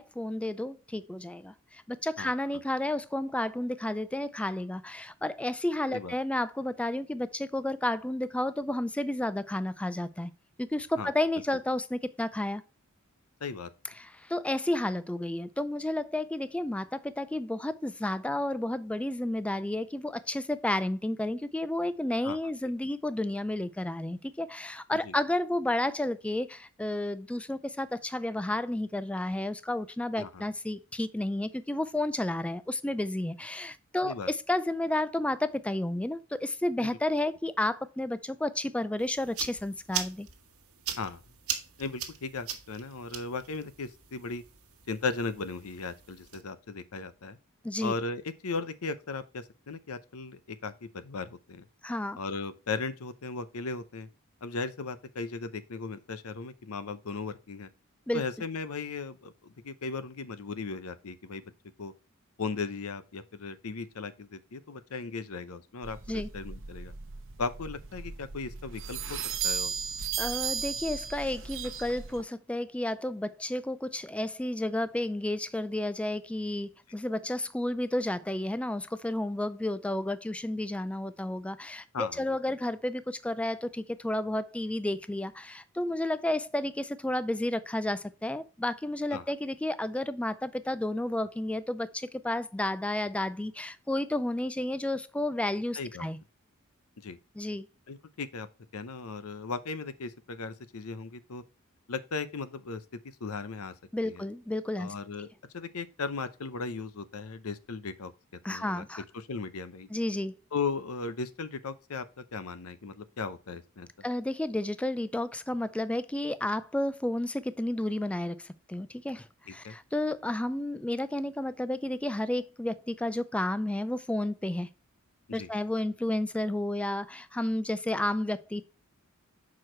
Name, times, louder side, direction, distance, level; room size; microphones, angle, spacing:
voice 1, 0.0-10.3 10.6-12.6 14.0-40.3 47.6-47.9 51.8-52.2 58.1-58.2 66.1-66.3 70.2-96.2 97.4-97.7 103.9-104.9 108.4-109.0 109.9-110.3 114.0-124.7 125.3-128.6, left 1 dB, 5° left, 0.3 m, -31 dB
sound 1, 39.0-46.4, right 9 dB, 85° right, 1.4 m, -40 dB
voice 2, 41.8-44.4 44.9-47.4 47.8-51.6 52.2-54.1 54.4-57.7 58.1-61.4 61.8-61.9 62.4-66.9 67.4-69.7 81.9-82.3 89.1-89.2 95.8-96.0 97.0-97.2 97.9-98.5 98.7-101.4 101.9-102.8 103.2-103.7 104.0-104.2 104.8-105.3 105.5-108.1 108.5-108.8 109.1-109.9 110.5-112.1 112.3-113.9 119.5-119.8 125.3-125.5, left 4 dB, 85° left, 0.7 m, -37 dB
sound 2, 65.8-72.2, right 7 dB, 65° right, 0.9 m, -36 dB
6.2 x 4.8 x 4.4 m
head